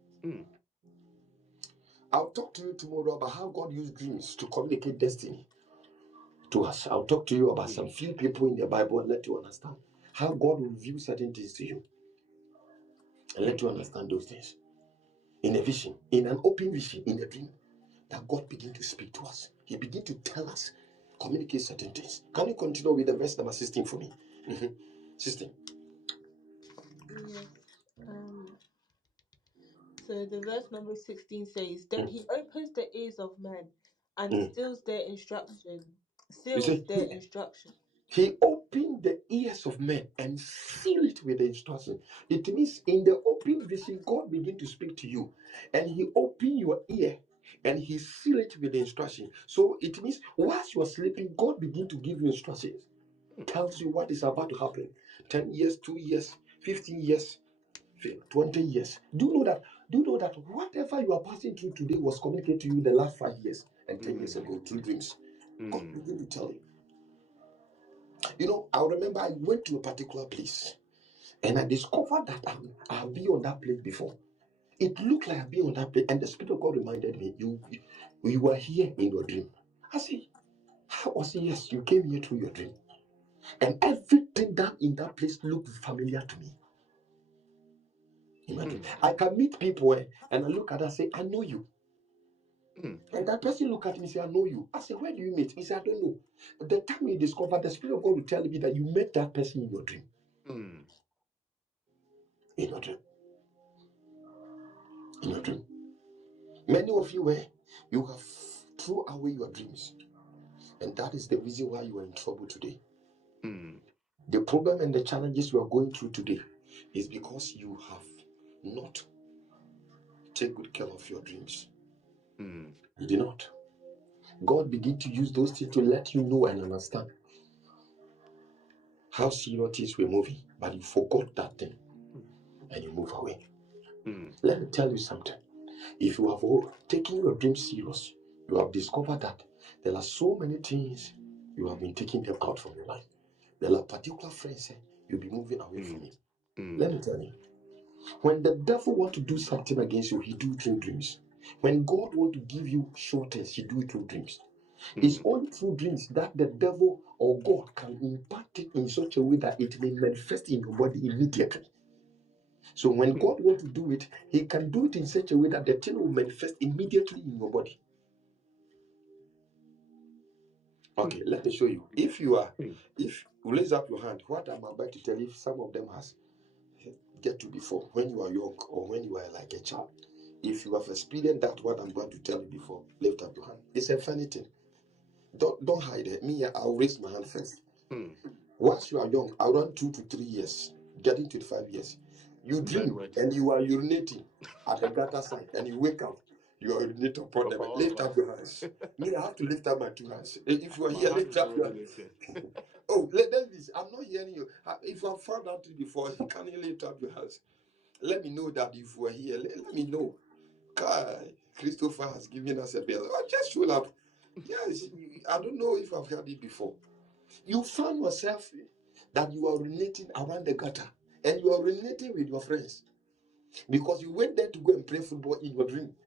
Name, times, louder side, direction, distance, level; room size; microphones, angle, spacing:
voice 1, 2.1-5.4 6.5-9.4 10.2-11.8 13.4-14.2 15.4-17.2 18.1-18.4 18.8-18.9 19.3-19.4 19.7-20.0 20.3-20.7 21.2-24.1 24.5-24.6 25.2-25.3 32.0-32.1 34.3-34.5 36.5-37.1 38.1-41.8 42.3-45.2 45.7-47.1 47.6-49.1 49.6-52.7 53.5-54.7 55.3-56.3 56.6-57.3 58.0-59.6 59.9-63.5 64.1-65.1 65.7-65.8 66.1-66.5 68.2-69.8 70.1-70.7 71.4-72.6 72.9-74.1 74.8-77.6 78.2-79.4 79.9-80.2 80.9-82.7 83.6-86.2 88.5-90.0 90.3-91.6 93.1-94.6 94.9-96.1 96.6-100.0 102.6-102.9 105.2-105.6 106.7-107.4 107.9-108.0 108.8-109.9 110.8-112.0 112.6-112.7 114.3-116.4 116.9-117.0 117.3-117.8 118.6-118.8 120.4-120.5 120.7-120.9 121.1-121.2 121.5-121.6 123.1-123.3 124.4-127.0 129.1-130.2 130.6-131.7 132.7-133.3 134.4-135.3 135.8-138.1 138.5-139.3 139.8-141.1 141.6-142.5 143.6-144.1 144.4-144.5 145.1-145.4 146.8-147.2 148.2-151.1 151.6-154.2 154.8-156.9 157.2-161.5 162.8-164.0 164.3-167.6 171.0-172.5 173.0-173.2 173.4-175.3 175.6-175.7 177.7-179.3 179.7-179.8 180.4-182.4 183.0-183.1 183.7-184.2 185.4-187.4 188.6-190.7 191.0-191.3 191.5-191.8 192.5-194.2 194.7-195.2 195.5-196.1 196.6-198.6 199.0-201.7 202.9-203.5 203.7-204.4 204.8-205.6 206.0-206.9 208.0-208.7 209.0-210.1 210.8-211.2 211.6-211.7 212.0-213.8 214.5-214.8 215.2-216.2 216.6-216.7 217.5-218.4 219.2-220.8 221.2-222.6 223.7-225.9, right 4 dB, 60° right, 0.6 m, -29 dB
voice 2, 26.6-27.8 28.1-28.6 30.0-33.7 34.2-35.9 36.3-37.6, left 2 dB, 30° left, 0.7 m, -38 dB
voice 3, 64.0-64.6 65.6-66.0 88.6-88.9 92.8-93.0 100.4-100.9 113.4-113.8 122.4-122.8 132.1-132.3 134.0-134.4 145.8-146.1 146.6-146.8 154.9-155.2 163.1-163.3 171.0-171.2 172.6-172.8 187.9-188.2 192.6-193.2 194.4-194.9 197.6-198.1 198.8-198.9 200.9-202.1 202.3-202.6 214.4-214.6, equal, 5° right, 0.5 m, -41 dB
2.3 x 2.3 x 3.8 m
cardioid pair, 90°, 13 cm